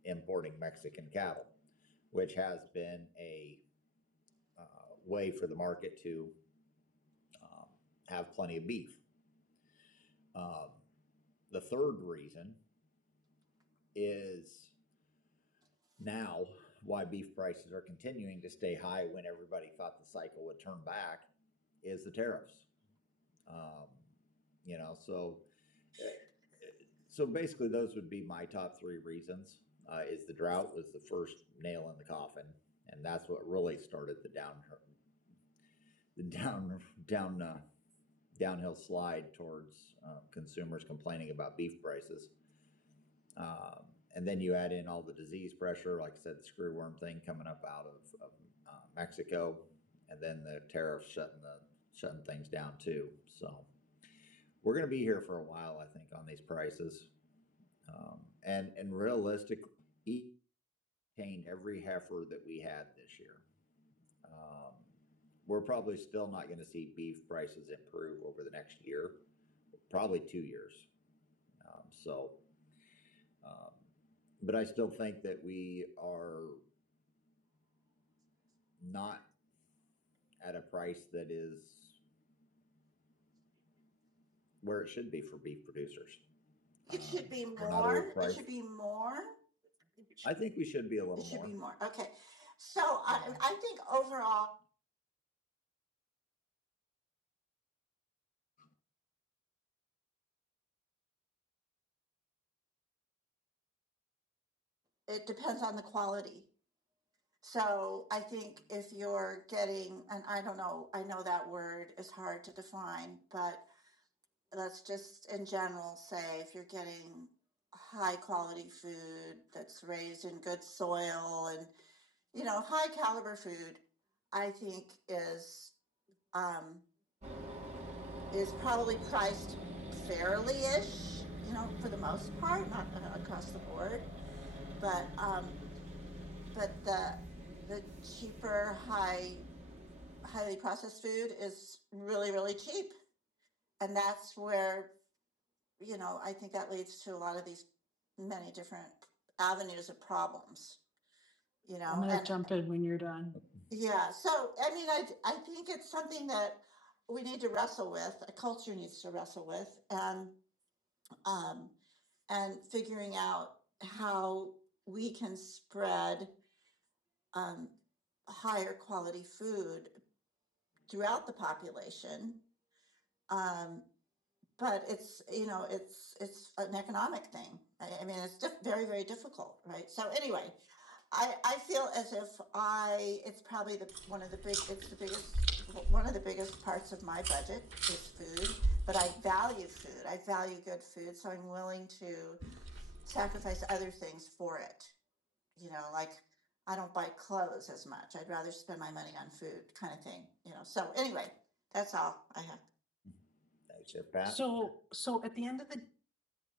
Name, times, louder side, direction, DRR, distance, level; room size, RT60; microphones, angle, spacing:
voice 1, 0.0-1.4 2.1-3.6 4.6-6.3 7.4-7.7 8.1-8.9 9.8-9.9 10.3-10.7 11.5-12.5 13.9-14.7 16.0-21.2 21.8-22.6 23.5-23.9 24.6-25.4 26.0-26.3 26.6-26.7 27.1-32.5 32.9-34.8 36.2-37.6 38.3-42.3 43.4-43.8 44.1-48.3 48.7-49.6 50.1-51.6 51.9-53.6 54.0-57.1 57.9-59.6 60.1-60.2 61.2-63.4 64.2-64.7 65.5-69.1 69.9-70.8 71.6-72.3 72.9-73.0 73.4-73.7 74.4-76.6 78.8-79.2 80.4-81.9 84.6-86.2 86.9-87.2 87.6-88.4 90.2-91.5 93.1-93.2 203.0-203.1 203.7-204.3, left 2 dB, 40° left, 8 dB, 0.9 m, -41 dB
voice 2, 86.9-89.4 90.2-90.3 91.2-94.5 105.1-106.4 107.4-113.6 114.5-117.3 117.7-121.7 122.3-123.8 124.3-125.7 126.3-126.8 128.3-129.6 129.9-134.0 134.8-135.6 136.5-137.2 137.7-139.4 140.2-142.9 143.8-144.9 145.8-147.6 148.2-148.9 149.4-150.7 151.7-152.3 153.7-156.5 156.8-160.3 161.2-161.7 162.3-163.5 163.8-164.5 164.9-166.3 167.3-167.7 168.3-169.9 170.9-172.3 173.3-173.8 174.6-185.4 185.7-192.4 193.1-194.9 195.6-196.2 196.7-201.3 201.7-202.6, right 1 dB, 20° right, 5 dB, 1.5 m, -39 dB
sound 1, 127.2-140.4, equal, 35° right, 2.5 m, -45 dB
voice 3, 151.9-153.4 204.2-205.8, left 1 dB, ahead, 2 dB, 1.4 m, -37 dB
sound 2, 183.9-189.8 192.4-193.9, right 1 dB, 75° right, 3.3 m, -37 dB
13.5 x 9.3 x 3.5 m, 0.38 s
head